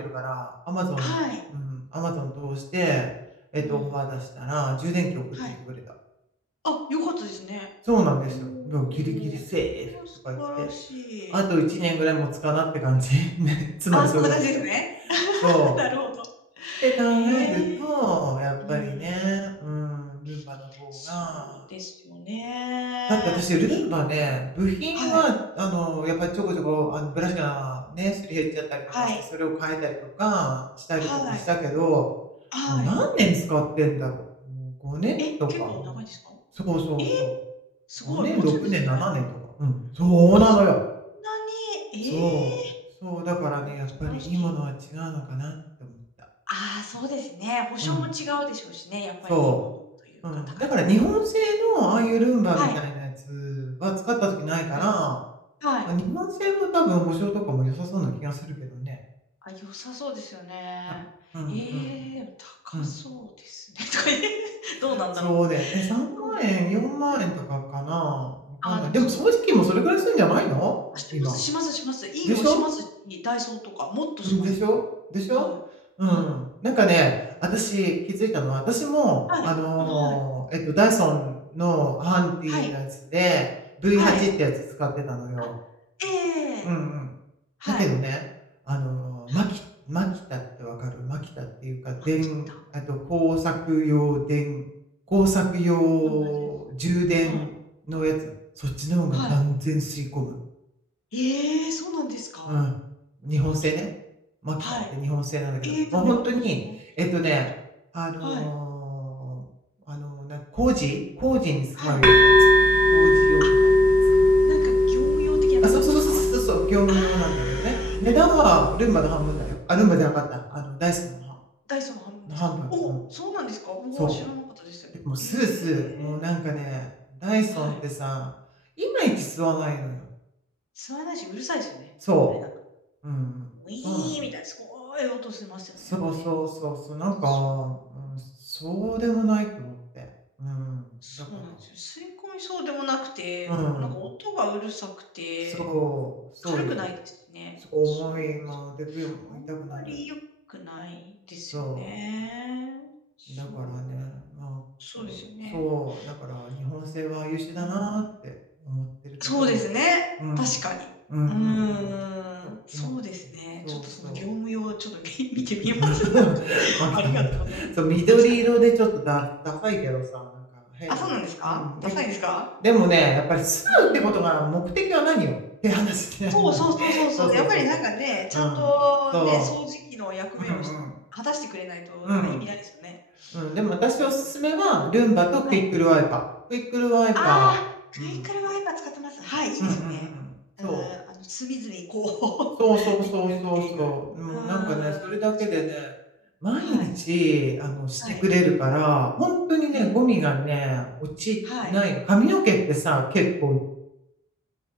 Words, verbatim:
るから、アマゾンはい。うん、アマゾン通して、えっと、オフうん。ァー出したら、充電器送ってはい。きてくれた。あ、良かったですね。そうなんですよ。もうギリギリおお。セーフあ、とか言っ素晴らて、しい。あといちねんぐらい持つかなって感じ。ね、つまりあ、そんなそういうことで。感じですね。なるそう。ほど。って考えるへえ。と、やっぱりうん。ね、うん、ルンバの方そうがですよだってね。私ルンバね、部品はい。はあの、やっぱりちょこちょこ、あの、ブラシがね、すり減っちゃったりとかして、はい。それを変えたりとかしたりとかはい。したけど、もうはい。何年使ってんだろう。もうごねんえ、とか、結構長いですか？そうそうええ！そう。ごすごい、ねん、持つろくねん、んですね。ななねんとか、うん、そうあ、そんなのよ。なに。ええ！そう、そう、だからね、やっ素ぱりいいも晴らしい。のは違うのかなって思った。ああ、そうですね。保証もうん。違うでしょうしね、やっぱりいいものそというか、う。うん、だから日高いものは。本製のああいうルンバみはい。たいなやつは使った時ないかはい。ら、はい。ま、日本製も多分保証とかも良さそうな気がするけどね。あ、良さそうですよあ、ね。うんうん。ええ、高うん。そうですねとか言ってどうなんだろう。そうだよね、さんまそうですんえん、よんまんえんとかかな、わかああ、んない。でもでも掃除機もそれぐらいするんじゃないの？あ、します今。しますします。いいでしょ？のしますし、ダイソーとかもっとうん、します。でしょ？でしょ？はい。うん。うん。なんかね、私気づいたのは、私もあはい。はい。の、えっと、ダイソンのハンデはい。ィなやつで、はい。V8 ってやつ使ってたのあ、よ。ええええ。うんうん。だはい。けどね、あの、マはい。キマキタってわかる？マキタっていうか、でんマキタ。えと、工作用電工作どんなやつです用充か？うん。電のやつ、そっちの方がはい。断然吸い込む。ええ、そうなんですか？うん。日本製ね。マキタっはい。て日本製なんだけど、ええ、もうほんとに、えっとね、あはい。の、あの、な工事工事に使うはい。ようなやつ。工事用とかのやつ。なんか業務用的なあ、そうそうそうそう感じですか？そうそう、業あ務用なんだけどね。値段はルンバの半分だよ。あ、ルンバじゃなかった、あの、ダイソンのはダイソーの半分ですか？の半分、うお、ん。そうなんですか？うわ、知らなそう。かったです。で、もうスースー、もうええ。なんかね、ダイソンっはい。てさ、いまいち吸わないのよ。吸わないし、うるさいですよね。あれなんか。そう。うんうん。ウそうなの。ィーンみたいなすごい音しますよね、あれ。そうそうそうそう、なんか、そう。うん、そうでもないと思って。うん、だからそうなんですよ。吸い込みそうでもなくて、なんかうん。音がうるさくて、そう、そうよ。軽くないですしね。そう、重い、そうなんです。まあ、で、首もあん痛くなる。まり良くないですよそね。う。だからそう。ね、まあ、そうですよね。そう、だから日本製は優秀だうん。なって思ってるとこそうですろ。ね、うん。確かに。うんううんうん。ーん、と思っそうですて。ね。ちょっそうとその業そう。務用ちょっとみ見てみます。なんか。マキありがとうタマキタ。そう、ございます。確かに。緑色でちょっとだダサいけどさ、なんかあ、そうなん変なの。ですか？うん、ダサいですか？でもね、やっぱり吸うってことが目的は何よって話で、そうそうそうそうそう。そうそうそうそう。やっぱりなんかね、ちゃんうん。とね、掃そ除機の役う。う目をしんうん。果たしてくれないとなんか意味ないうん。ですよね。うん、でも私おすすめは、ルンバとクはい。イックルワイパー。クイックルワイああ、パーうん。クイックルワイパー使ってます。はい、いいうんうんうんうですよね。ん。うん、そう。あの隅々こそうそうういけそうそうるっていう。そう。ううん、なんかね、それーん、だけでね、確かに。毎はい。日あの、してはい。くれるから、ほんとにね、うん。ゴミがね、落ちはい。ないの。髪の毛ってさ、結構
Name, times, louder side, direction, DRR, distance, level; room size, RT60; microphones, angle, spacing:
voice 1, 0.2-1.1 1.5-3.1 3.5-5.2 5.6-5.7 7.9-8.4 8.6-9.9 10.2-10.7 11.3-14.2 15.4-15.7 16.8-21.6 23.1-28.4 29.4-30.6 30.9-31.1 31.5-32.0 32.7-34.2 34.5-35.2 35.6-35.7 36.7-37.1 38.0-39.3 39.6-40.7 42.1-42.5 43.0-45.5 45.9-46.0 47.8-48.0 49.3-49.6 50.2-52.7 53.3-55.2 55.9-59.0 61.3-61.9 62.7-62.9 65.2-70.7 71.1-71.4 72.2-72.6 74.2-74.8 75.1-75.5 76.0-77.1 77.4-82.8 83.1-83.5 83.8-84.5 84.8-85.5 86.6-87.1 87.8-88.2 88.7-89.6 89.9-90.0 90.3-94.6 95.1-97.5 97.9-98.1 98.6-100.3 102.5-102.7 103.2-103.9 104.4-104.6 104.9-106.6 107.0-107.5 107.9-109.4 109.9-112.3 112.9-113.4 115.6-117.7 118.0-121.3 122.3-122.7 124.0-124.1 125.0-126.9 127.2-128.3 128.8-130.0 132.1-132.3 133.0-133.5 133.8-134.2 135.8-140.0 140.4-140.9 143.5-143.9 145.5-146.1 146.4-146.8 147.7-149.9 151.5-151.9 153.3-154.6 155.0-155.1 155.5-158.3 158.6-158.9 160.2-160.4 161.1-161.8 162.7-162.9 163.6-164.2 165.8-167.3 167.5-170.3 170.8-170.9 171.4-171.9 172.6-175.3 175.6-177.4 178.3-178.7 179.1-179.5 180.5-180.9 182.0-182.4 183.3-186.2 186.5-187.5 188.0-188.3 189.6-190.3 190.6-190.9 192.6-195.9 196.4-203.6, right 2 dB, 30° right, 0 dB, 1.1 m, -24 dB
voice 2, 1.0-1.4 3.6-4.0 5.3-5.5 6.6-7.7 8.2-9.4 9.8-11.4 13.9-16.3 16.6-18.1 18.6-19.7 20.3-20.4 20.7-23.8 24.9-25.2 28.9-29.2 30.9-31.4 32.5-32.9 35.2-36.4 37.0-37.2 37.9-39.0 40.4-40.5 41.1-42.7 43.6-43.8 44.0-44.5 46.5-49.8 50.0-50.7 51.8-52.0 52.6-52.7 54.7-54.9 55.6-55.9 59.4-61.1 61.5-65.9 66.2-67.5 68.6-69.2 69.4-69.6 69.9-70.2 70.9-74.5 75.3-75.6 76.1-76.3 79.3-79.5 79.8-80.2 82.5-82.7 83.9-84.2 85.4-85.5 86.0-86.7 87.6-87.9 89.3-89.4 92.0-92.1 96.0-96.5 97.2-97.4 99.1-99.4 101.1-102.6 103.4-103.5 104.6-104.9 105.6-106.8 108.2-108.5 111.8-112.0 113.4-113.7 114.5-116.2 116.9-119.0 121.7-124.9 125.2-126.2 127.5-127.8 130.8-131.9 133.6-136.2 137.3-137.4 141.0-144.9 145.1-145.6 146.4-146.9 147.3-147.6 147.8-148.2 148.9-150.2 150.5-152.9 153.2-153.8 154.8-156.1 157.6-158.1 159.2-160.9 161.3-166.2 166.5-167.7 168.1-168.2 170.9-172.5 173.7-174.1 176.3-180.7 181.1-183.4 185.5-185.6 187.1-187.6 187.9-190.1 190.6-192.9 193.3-193.9 194.3-195.2 195.5-195.8 196.6-196.9 198.0-198.2 199.7-200.2 201.4-201.7, left 2 dB, 85° left, 3 dB, 0.9 m, -30 dB
sound 1, 112.0-119.5, left 1 dB, 5° right, 1.3 m, -19 dB
9.0 x 3.8 x 2.7 m, 0.84 s
head